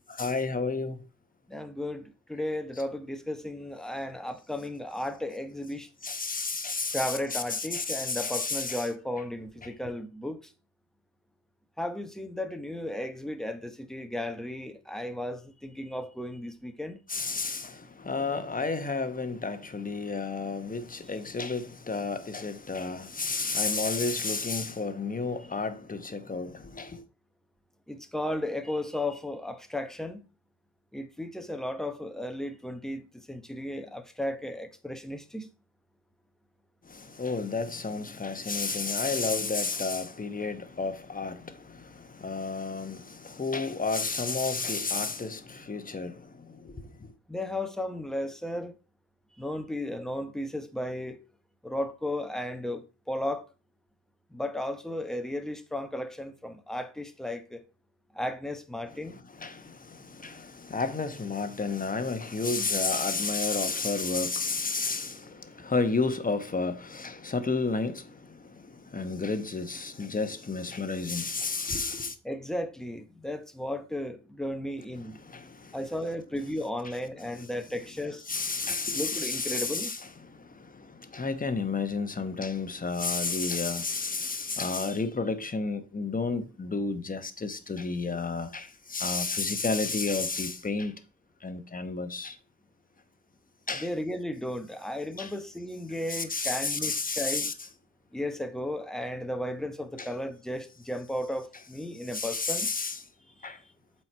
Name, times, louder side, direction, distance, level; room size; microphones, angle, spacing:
voice 1, 0.1-1.0 6.0-8.9 9.6-9.7 17.1-27.0 36.9-41.5 42.2-46.1 46.6-46.7 59.4-68.0 68.9-72.1 75.3-75.5 76.8-76.9 78.3-80.0 81.1-90.9 91.4-92.3 93.7-93.9 95.2-95.3 96.1-97.5 100.0-100.1 102.1-103.0 103.4-103.6, left 4 dB, 25° left, 1.1 m, -31 dB
voice 2, 1.5-5.9 6.9-10.5 11.8-17.0 27.9-30.2 30.9-35.5 47.3-48.7 49.4-51.2 51.6-53.4 54.3-57.6 58.1-59.2 72.2-75.2 75.7-78.2 78.9-79.9 93.7-97.5 98.1-102.7 103.4-103.5, left 1 dB, ahead, 1.0 m, -34 dB
7.8 x 4.5 x 4.5 m
cardioid pair, 85°, 33 cm